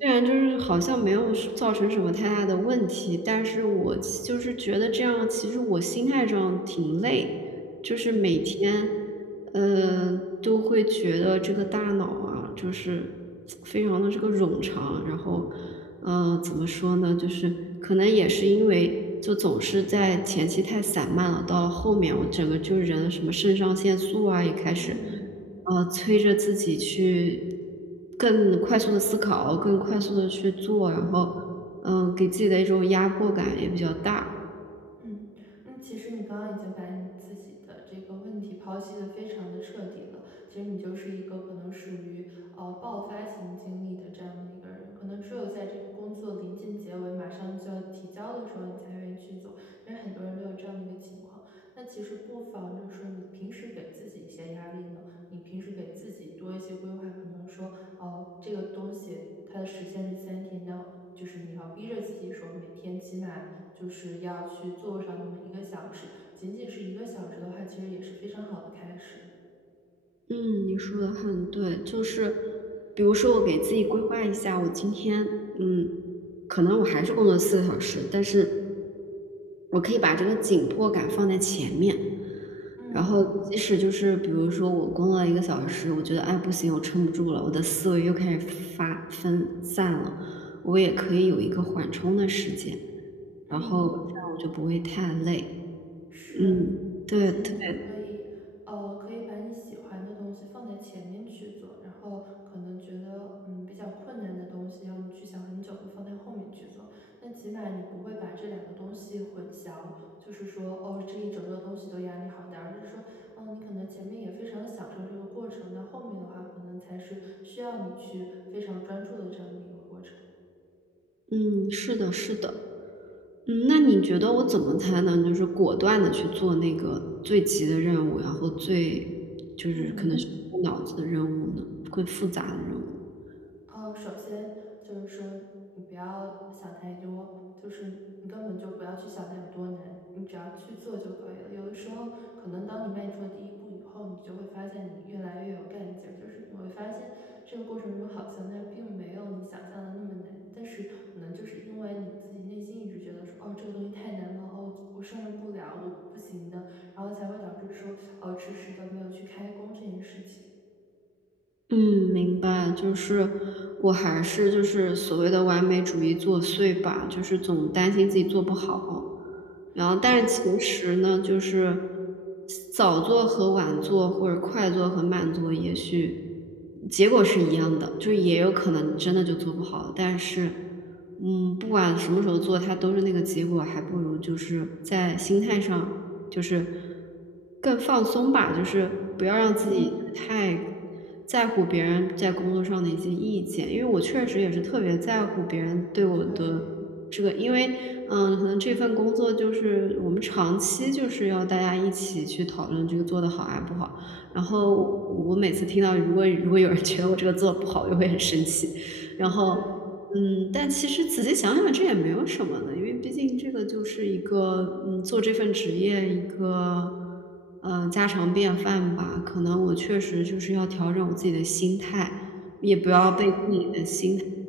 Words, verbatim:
虽然就是好像没有是造成什么太大的问题，但是我其就是觉得这样其实我心态上挺累。就是每天，呃，都会觉得这个大脑啊，就是非常地这个冗长。然后，呃，怎么说呢，就是可能也是因为就总是在前期太散漫了，到了后面我整个就人什么肾上腺素啊，也开始，呃，催着自己去更快速地思考，更快速地去做，然后，呃，给自己的一种压迫感也比较大。嗯，那其实你刚刚已经把你自己的这个问题剖析得非常地彻底了。其实你就是一个可能属于，呃，爆发型经历的这样的一个人，可能只有在这个工作临近结尾，马上就要提交的时候，你才愿意去做，因为很多人都有这样的一个情况。那其实不妨就是说你平时给自己一些压力呢，你平时给自己多一些规划，可能说，呃，这个东西它的时限是三天，那就是你要逼着自己说每天起码就是要去做上那么一个小时，仅仅是一个小时的话，其实也是非常好的开始。嗯，你说得很对。就是比如说我给自己规划一下，我今天，嗯，可能我还是工作四个小时，但是我可以把这个紧迫感放在前面。然嗯。后即使就是比如说我工作了一个小时，我觉得，哎，不行，我撑不住了，我的思维又开始发分散了，我也可以有一个缓冲的时间，然后嗯。这样我就不会太累。是，嗯，对，特别而且你可以呃，可以把你喜欢的东西放在前面去做，然后可能觉得，嗯，比较困难的东西，要你去想很久的放在后面去做。那起码你不会把这两个东西混淆，就是说，哦，这一整个东西都压力好大，而是说，呃，你可能前面也非常地享受这个过程，那后面的话可能才是需要你去非常专注的这样的一个过程。嗯，是的是的。嗯，那你觉得我怎么才能就是果断地去做那个最急的任务，然后最就是可能是嗯。动脑子的任务呢？会复杂的任务。呃，首先就是说你不要想太多，就是你根本就不要去想它有多难，你只要去做就可以了。有的时候可能当你迈出了第一步以后，你就会发现你越来越有干劲儿，就是你会发现这个过程中好像它并没有你想象的那么难，但是可能就是因为你自己内心一直觉得说，哦，这个东西太难了，哦，我胜任不了，我不行的，然后才会导致说，呃，迟迟地没有去开工这件事情。嗯，明白。就是我还是就是所谓的完美主义作祟吧，就是总担心自己做不好。然后但是其实呢，就是早做和晚做，或者快做和慢做，也许结果是一样的，就也有可能真的就做不好。但是，嗯，不管什么时候做，它都是那个结果，还不如就是在心态上就是更放松吧，就是不要让自己嗯。太在乎别人在工作上的一些意见。因为我确实也是特别在乎别人对我的对。这个因为，嗯，可能这份工作就是我们长期就是要大家一起去讨论这个做得好还不好。然后我每次听到如果如果有人觉得我这个做得不好，我就会很生气。然后，对。嗯，但其实仔细想想这也没有什么的，因为毕竟这个就是一个，嗯，做这份职业一个，呃，家常便饭吧。可能我确实就是要调整我自己的心态，也不要被是。自己的心态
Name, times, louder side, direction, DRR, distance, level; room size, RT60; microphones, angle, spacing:
voice 1, 0.0-7.3 7.8-8.9 9.5-13.1 13.6-17.5 17.8-18.9 19.2-24.9 25.7-27.4 28.2-31.3 31.8-34.3 70.3-72.3 73.0-75.9 76.5-78.5 79.7-82.0 82.3-82.6 82.9-89.5 89.7-92.8 93.5-95.4 96.3-96.7 97.1-97.3 97.6-97.8 121.3-122.5 123.5-127.0 127.2-129.0 129.6-130.2 130.5-131.6 131.9-132.9 161.7-169.0 169.8-171.8 172.5-176.1 176.8-180.5 181.2-185.9 186.3-186.7 187.6-188.9 189.2-189.9 190.1-190.6 191.3-196.6 197.1-209.6 210.1-216.9 217.6-222.1 222.6-224.2, right 1 dB, 35° right, 9 dB, 0.8 m, -24 dB
voice 2, 24.8-25.4 30.8-31.2 35.0-59.2 59.5-60.8 61.2-69.2 82.8-83.1 93.5-93.9 96.1-96.5 97.1-120.2 129.7-130.2 133.7-135.4 135.8-137.3 137.6-160.4 169.7-170.3 189.3-189.7 196.2-196.7 204.4-204.6 209.2-209.8 222.9-223.4, equal, 10° right, -4 dB, 3.5 m, -40 dB
21.5 x 12.0 x 4.3 m, 2.8 s
head